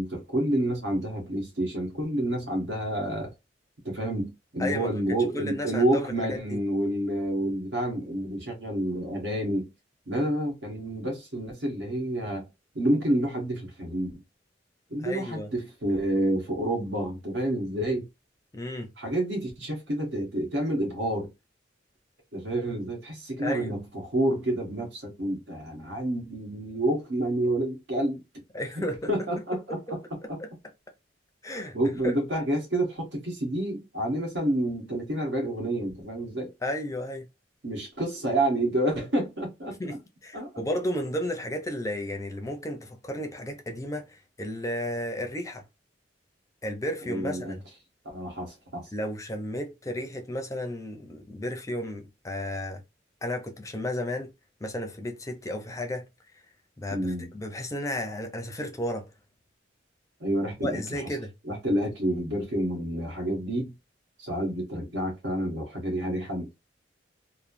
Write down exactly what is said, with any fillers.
أنت كل الناس عندها بلاي ستيشن، كل الناس عندها، أنت فاهم، اللي أيوه، هو ما كانش الو... كل ال- الناس عندهم الحاجات الووكمان دي. وال... والبتاع اللي بيشغل أغاني. لا لا لا، كان بس الناس اللي هي اللي ممكن له حد في الخليج، اللي له حد أيوه. في في أوروبا، أنت فاهم إزاي؟ إمم. الحاجات دي تتشاف كده، ت- ت- تعمل إبهار. أنت فاهم إزاي؟ تحس كده أيوه. إنك فخور كده بنفسك، وأنت أنا عندي ووكمان يا ولاد الكلب. ووكمان ده بتاع جهاز كده تحط فيه سي دي عليه مثلا تلاتين اربعين أغنية، أنت فاهم إزاي؟ أيوه، أيوه. مش قصة يعني أنت. وبرضه من ضمن الحاجات اللي يعني اللي ممكن تفكرني بحاجات قديمة، ال- الريحة، البرفيوم مثلا. اه، حصل حصل. لو شميت ريحة مثلا برفيوم، آه أنا كنت بشمها زمان مثلا في بيت ستي أو في حاجة، ب- بفت- مم. بحس إن أنا أنا أنا سافرت ورا. ايوه، ريحه هو الاكل إزاي حصل، كده؟ ريحه الاكل والبرفيوم والحاجات دي ساعات بترجعك فعلا لو حاجه ليها ريحه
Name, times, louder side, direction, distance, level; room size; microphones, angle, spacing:
voice 1, 0.0-3.3 3.8-9.7 10.1-12.4 12.7-14.2 14.9-18.1 19.0-21.3 22.3-28.2 28.7-28.8 29.1-30.0 30.3-30.4 31.7-36.5 37.6-39.8 40.3-40.5 47.0-47.5 48.1-48.9 56.9-57.3 60.2-61.0 61.5-63.7 64.2-66.6, right 1 dB, 75° right, 1.2 m, -29 dB
voice 2, 4.6-6.6 15.0-15.5 18.5-18.9 23.4-23.8 28.5-29.1 29.9-30.0 30.4-30.5 31.4-31.8 36.6-37.3 39.8-40.0 40.2-45.6 46.6-47.6 48.9-52.8 53.2-54.3 54.6-56.0 56.8-59.1 60.6-61.3, left 1 dB, 20° left, 0.5 m, -33 dB
3.1 x 2.1 x 2.5 m
head